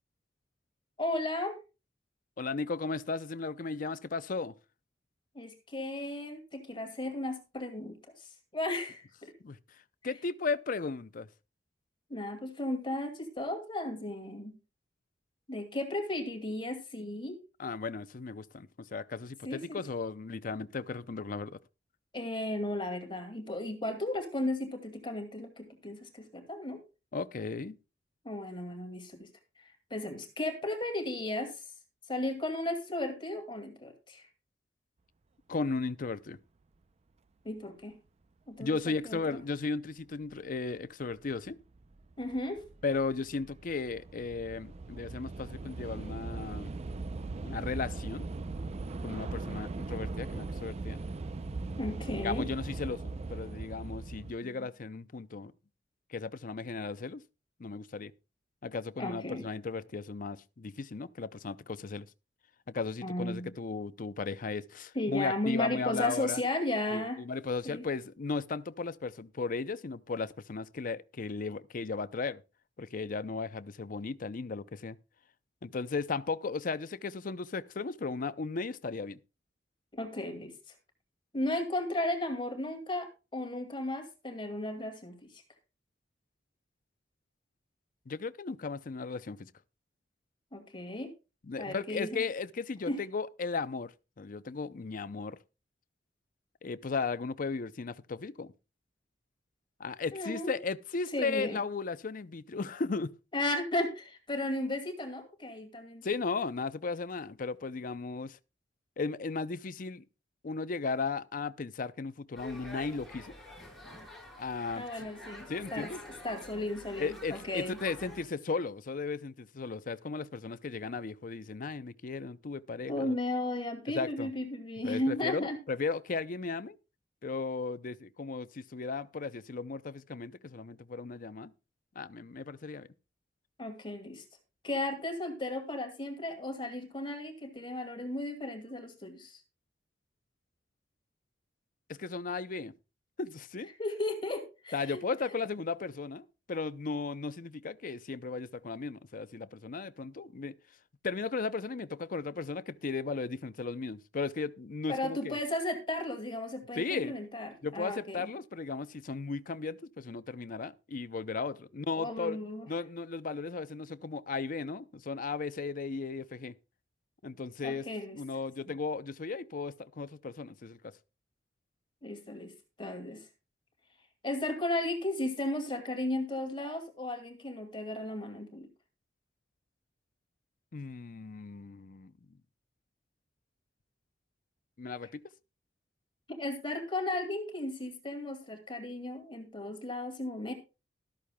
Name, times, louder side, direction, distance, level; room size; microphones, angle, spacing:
voice 1, 1.0-1.6 5.3-9.3 12.1-14.5 15.5-17.4 19.4-19.8 22.1-26.8 28.2-29.3 29.6-31.6 32.1-34.3 37.4-37.9 38.5-38.8 39.0-39.4 42.2-42.6 51.8-52.4 54.4-54.7 59.0-59.4 63.0-63.5 64.9-67.2 67.6-67.8 79.9-80.5 81.3-85.4 90.5-91.1 91.6-92.2 92.9-93.0 100.1-100.5 101.1-101.6 103.3-106.0 114.8-115.9 116.2-117.8 122.9-125.6 133.6-134.2 134.6-139.4 143.8-145.0 154.9-158.3 162.0-162.7 167.6-168.2 172.0-172.5 172.8-173.2 174.2-178.7 186.3-190.5, left 1 dB, 30° left, 2.2 m, -35 dB
voice 2, 2.4-4.5 9.4-9.6 10.0-11.3 17.6-21.6 27.1-27.8 35.5-36.4 38.6-41.6 42.8-46.7 47.4-48.3 49.0-51.0 52.2-55.5 56.1-57.2 57.6-58.1 58.6-62.1 62.7-66.4 66.9-72.4 72.8-75.0 75.6-79.2 88.1-89.5 91.4-95.4 96.6-98.5 99.8-103.1 106.0-108.4 109.0-110.0 110.4-113.3 114.4-115.1 115.5-116.0 117.0-123.2 123.9-124.3 124.8-126.8 127.2-131.5 132.0-132.9 142.0-142.7 143.2-143.7 144.7-150.6 151.0-155.4 156.8-157.1 157.6-162.4 162.7-166.5 167.2-167.9 168.1-170.9 180.7-182.1 184.8-185.2, left 4 dB, 50° left, 0.5 m, -36 dB
Train / Subway metro underground, 40.3-40.4 41.2-41.5 41.8-54.3, right 3 dB, 35° right, 0.5 m, -39 dB
sound 1, 112.4-118.2, left 1 dB, ahead, 4.8 m, -48 dB
13.0 x 13.0 x 2.2 m
head